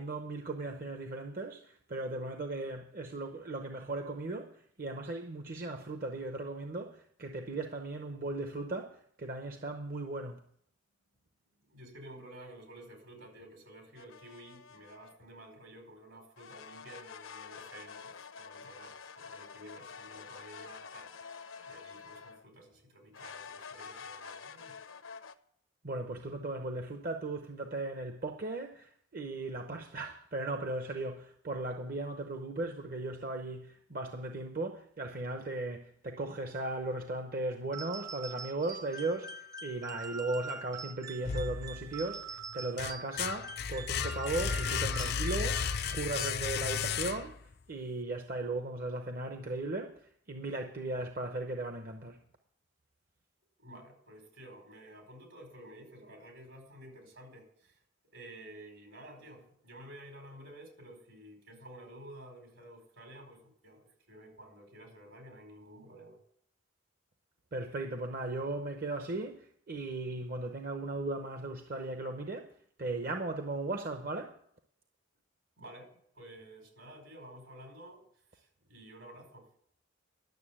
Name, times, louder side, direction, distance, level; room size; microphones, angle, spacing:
voice 1, 0.0-10.4 25.8-45.7 45.9-52.2 67.5-72.5 72.8-74.4, right 2 dB, 45° right, 0.9 m, -37 dB
voice 2, 11.7-21.1 21.6-24.8 53.6-57.8 58.1-66.2 75.6-79.5, right 1 dB, 75° right, 4.9 m, -52 dB
sound 1, 14.0-15.2 16.4-22.5 23.1-25.3, left 6 dB, 80° left, 0.8 m, -48 dB
sound 2, 37.7-46.8, right 3 dB, 15° right, 0.5 m, -44 dB
sound 3, 41.2-42.1 42.5-47.5, left 6 dB, 50° left, 0.5 m, -34 dB
12.0 x 7.1 x 8.7 m
head